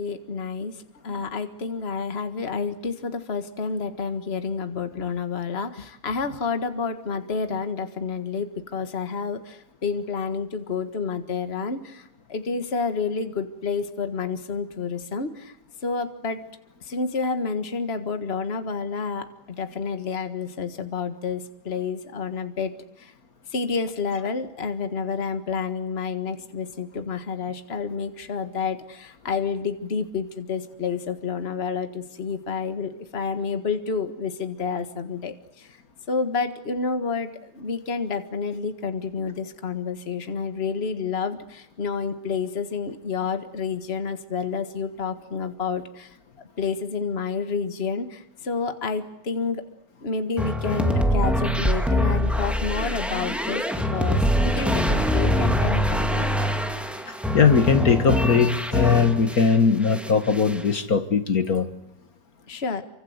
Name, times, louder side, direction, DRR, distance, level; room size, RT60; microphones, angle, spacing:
voice 1, 0.0-15.6 15.8-16.4 16.8-23.1 23.5-35.8 36.1-46.2 46.6-49.7 50.0-53.6 53.9-56.3 62.5-62.8, left 5 dB, 40° left, 8 dB, 1.8 m, -29 dB
sound 1, 50.4-59.5 59.9-60.7, equal, ahead, 2.1 m, -24 dB
voice 2, 57.1-61.7, left 6 dB, 60° left, 9 dB, 2.0 m, -20 dB
28.5 x 25.0 x 8.1 m, 0.80 s
omnidirectional pair, 1.8 m